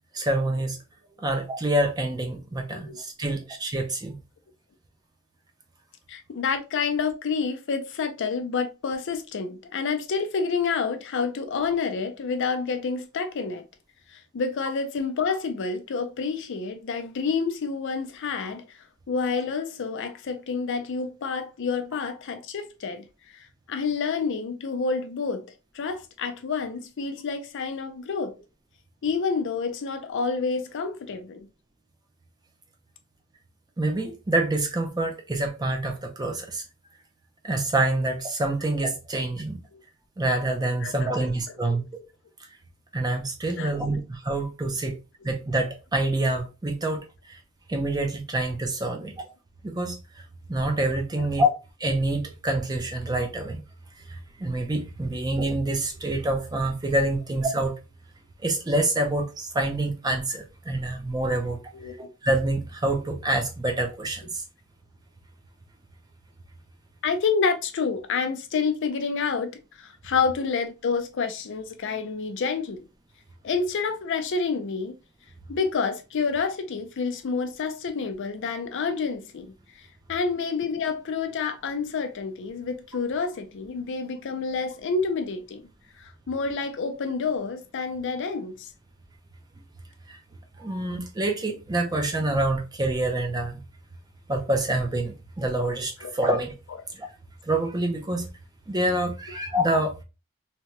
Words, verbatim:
ceremonies or clear ending, but uh, still shapes you. That kind of grief is subtle but persistent, and I'm still figuring out how to honor it without getting stuck in it. Because it's impossible to appreciate that dreams you once had while also accepting that you path, your path had shifted. And learning to hold both trust at once feels like sign of growth, even though it's not always comfortable. Maybe that discomfort is a part of the process, a sign that something is changing rather than something is wrong. And I'm still learning how to sit with that idea without immediately trying to solve it. Because not everything needs a neat conclusion right away. And maybe being in this state of uh, figuring things out is less about finding answer and uh, more about learning how to ask better questions. I think that's true. I'm still figuring out how to let those questions guide me gently instead of pressuring me because curiosity feels more sustainable than urgency. And maybe we approach our uncertainties with curiosity, they become less intimidating, more like open doors than dead ends. Mm, lately, the question around career and uh, purpose have been the loudest for me. Probably because they are the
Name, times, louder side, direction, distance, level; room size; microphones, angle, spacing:
voice 1, 0.1-0.8 1.2-4.2 33.8-36.6 37.4-39.6 40.2-41.8 42.9-45.0 45.2-47.0 47.3-47.4 47.7-49.1 49.6-50.0 50.5-51.5 51.8-53.6 54.1-57.7 58.4-61.6 62.0-64.4 90.1-90.2 90.6-93.6 94.3-96.5 96.9-97.1 97.5-98.3 98.7-99.9, right 1 dB, 20° right, 0.5 m, -26 dB
voice 2, 6.1-13.6 14.1-23.1 23.3-25.4 25.7-28.3 29.0-31.5 39.7-39.8 40.8-41.3 41.6-41.7 43.6-43.7 61.7-62.0 67.0-69.5 69.8-72.8 73.4-75.0 75.5-85.7 86.0-88.7 96.0-96.2, left 5 dB, 55° left, 0.4 m, -28 dB
2.8 x 2.2 x 2.8 m
head